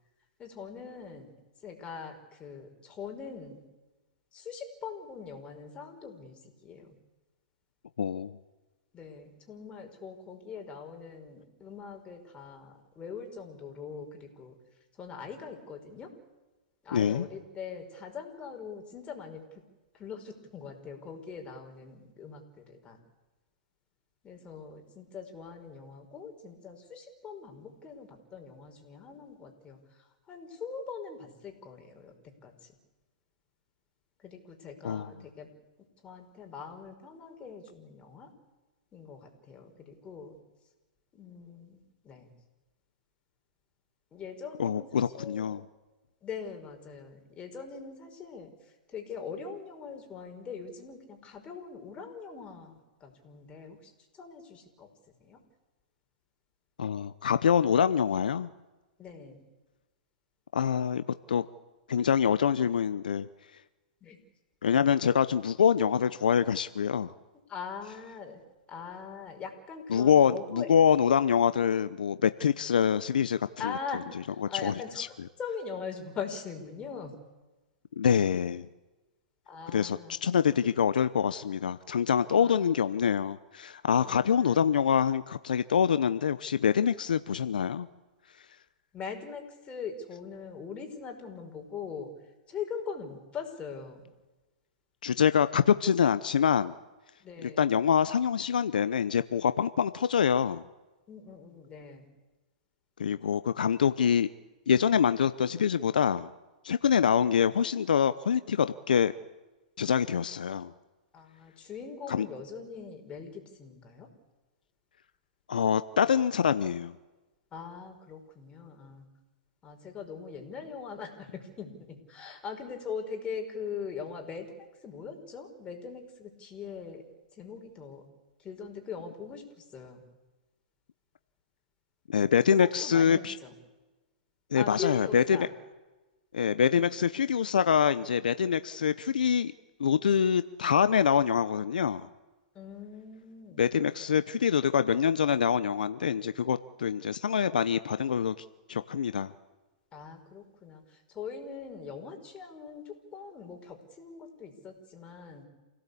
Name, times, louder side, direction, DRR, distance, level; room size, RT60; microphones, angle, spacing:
voice 1, 0.4-1.3 1.6-3.6 4.3-7.0 8.9-14.6 15.0-16.1 16.8-19.6 19.9-23.0 24.2-32.7 34.2-35.5 36.0-38.3 38.9-40.4 41.1-42.3 44.1-45.6 46.2-54.9 55.2-55.4 59.0-59.4 64.0-64.2 67.5-68.4 68.7-70.7 73.6-75.0 75.4-77.1 79.5-80.2 82.3-82.7 83.9-84.6 87.1-87.2 88.9-92.1 92.5-94.1 97.2-97.6 101.1-102.1 106.9-107.2 111.1-114.1 117.5-119.1 119.6-124.5 124.8-127.1 127.3-128.1 128.4-130.1 132.6-133.5 134.5-135.5 142.5-143.7 149.9-155.4, left 6 dB, 25° left, 3 dB, 5.3 m, -42 dB
voice 2, 8.0-8.4 16.9-17.3 34.8-35.1 44.6-45.6 56.8-58.5 60.5-61.0 61.3-61.4 61.9-63.3 64.6-67.1 69.9-73.5 74.6-75.1 78.0-78.6 79.7-87.9 95.0-96.7 97.4-100.6 103.0-104.3 104.7-106.3 106.6-109.1 109.8-110.7 112.1-112.3 115.5-116.9 132.1-133.3 134.5-135.5 136.3-139.5 139.8-142.1 143.6-148.3 148.7-149.3, left 8 dB, 80° left, 13 dB, 0.8 m, -25 dB
28.0 x 17.0 x 8.5 m, 1.2 s
hypercardioid pair, 120°, 5 cm